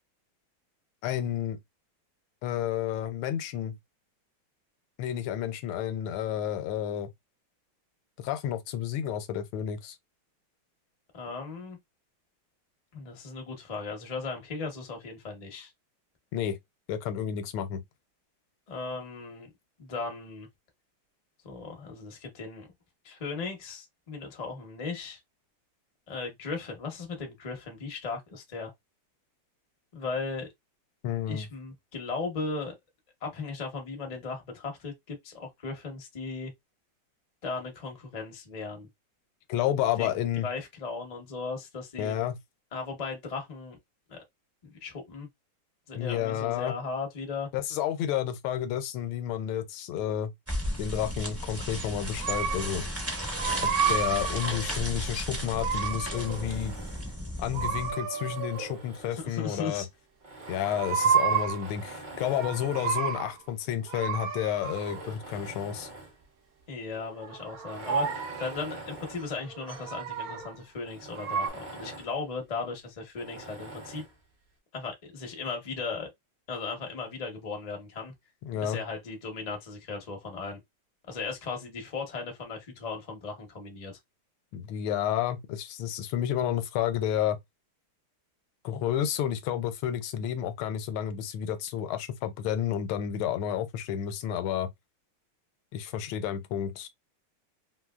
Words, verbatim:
einen äh, Menschen, nee, nicht einen Menschen, einen äh, äh, Drachen noch zu besiegen, außer der Phönix? Ähm, Das ist eine gute Frage. Also ich würde sagen, Pegasus auf jeden Fall nicht. Nee, der kann irgendwie nichts machen. Ähm, dann so, also es gibt den Phönix, Minotauren nicht. Äh, Griffin, was ist mit dem Griffin? Wie stark ist der? Weil Hm. ich m- glaube, abhängig davon, wie man den Drachen betrachtet, gibt es auch Griffins, die da eine Konkurrenz wären. Ich glaube Mit aber den in, Greifklauen und sowas, dass die, ja, ah, wobei Drachen, äh, Schuppen sind ja irgendwie so sehr ja, hart wieder. das ist auch wieder eine Frage dessen, wie man jetzt äh, den Drachen konkret nochmal beschreibt. Also, ob der undurchdringliche Schuppen hat und du musst irgendwie angewinkelt zwischen den Schuppen treffen Das oder ist, ja, es ist auch nochmal so ein Ding. Ich glaube aber so oder so, in acht von zehn Fällen hat der äh, Griffith keine Chance. ja, würde ich auch sagen. Aber dann, dann im Prinzip ist eigentlich nur noch das einzige interessante Phönix oder Drache. Und ich glaube, dadurch, dass der Phönix halt im Prinzip einfach sich immer wieder, also einfach immer wieder geboren werden kann, ist Ja, er halt die dominanteste Kreatur von allen. Also er ist quasi die Vorteile von der Hydra und vom Drachen kombiniert. ja, es, es ist für mich immer noch eine Frage der Größe und ich glaube, Phönixe leben auch gar nicht so lange, bis sie wieder zu Asche verbrennen und dann wieder neu auferstehen müssen, aber ich verstehe deinen Punkt.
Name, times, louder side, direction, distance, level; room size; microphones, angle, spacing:
voice 1, 1.0-1.6 2.4-3.7 5.0-7.1 8.2-10.0 16.3-16.6 16.9-17.8 31.0-31.5 39.5-40.5 42.0-42.4 45.9-46.8 47.5-50.3 50.8-52.8 53.6-56.7 57.4-59.8 60.5-65.9 78.4-78.8 84.5-87.4 88.6-94.7 95.7-96.9, left 10 dB, 80° left, 1.4 m, -31 dB
voice 2, 11.1-11.8 12.9-15.7 18.7-19.5 19.8-20.5 21.4-22.7 23.0-25.2 26.1-28.7 29.9-30.5 31.3-32.7 33.2-36.5 37.4-38.9 40.0-42.2 42.7-43.8 44.1-44.2 44.8-45.3 45.9-47.5 59.1-59.9 66.7-74.0 74.7-76.1 76.5-78.1 78.6-80.6 81.1-83.9, left 4 dB, 50° left, 0.4 m, -37 dB
sound 1, 50.5-57.9, equal, 15° right, 0.4 m, -34 dB
sound 2, 52.2-52.8 53.1-54.7 55.4-56.5 57.5-58.9 60.4-61.7 62.2-63.4 63.9-65.2 67.0-68.6 69.4-70.6 71.1-71.5, right 6 dB, 70° right, 0.8 m, -31 dB
Tools, 56.1-57.2 57.9-59.5 60.2-63.1 63.8-63.9 64.5-66.2 66.6-66.7 67.5-70.0 70.4-70.5 70.8-72.2 73.2-74.2, right 2 dB, 90° right, 0.4 m, -45 dB
3.3 x 2.6 x 2.3 m
omnidirectional pair, 2.3 m